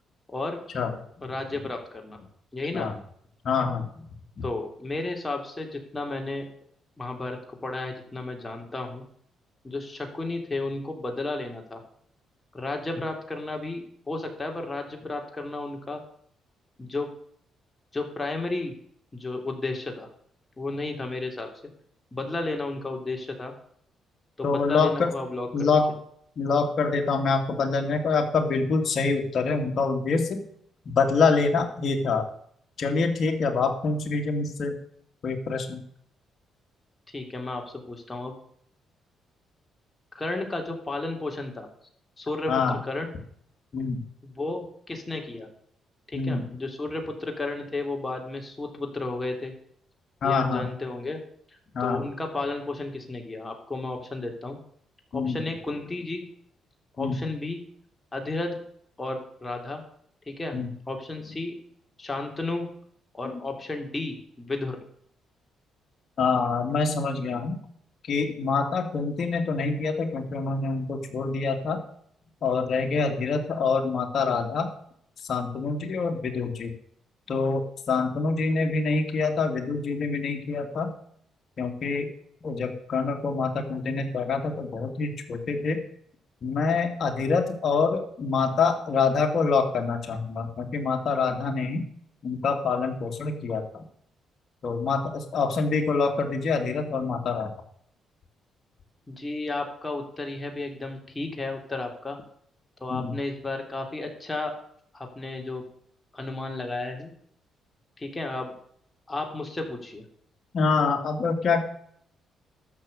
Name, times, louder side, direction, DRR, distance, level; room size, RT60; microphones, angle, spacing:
voice 1, 0.3-0.6 1.2-2.2 2.5-2.9 4.4-6.5 7.0-9.0 9.6-11.8 12.5-16.0 16.8-17.1 17.9-18.7 19.1-20.1 20.6-21.5 22.1-23.5 24.4-25.7 37.1-38.4 40.1-41.7 42.2-43.1 44.2-45.5 46.1-49.5 50.2-51.2 51.8-54.6 55.1-56.2 57.0-57.6 58.1-58.6 59.0-59.8 60.3-60.6 60.9-61.5 62.0-62.7 63.1-64.8 99.1-102.2 102.8-104.5 104.9-105.6 106.1-107.1 108.0-108.5 109.1-110.0, left 2 dB, 20° left, 2 dB, 3.2 m, -33 dB
voice 2, 3.4-4.0 4.4-4.5 24.4-25.1 25.5-25.9 26.4-30.4 30.9-32.2 32.8-34.8 35.2-35.8 42.5-42.8 43.7-44.0 46.1-46.5 50.2-50.7 51.7-52.0 55.1-55.4 57.0-57.2 60.5-60.7 63.3-63.4 66.2-67.6 68.1-71.8 72.4-74.7 75.2-76.7 77.3-77.6 77.9-80.9 81.6-82.1 82.4-85.8 86.4-91.8 92.2-93.8 94.6-97.5 102.9-103.1 110.5-111.6, left 4 dB, 50° left, 3 dB, 2.4 m, -26 dB
13.0 x 6.4 x 8.1 m, 0.65 s
cardioid pair, 90°, 0 cm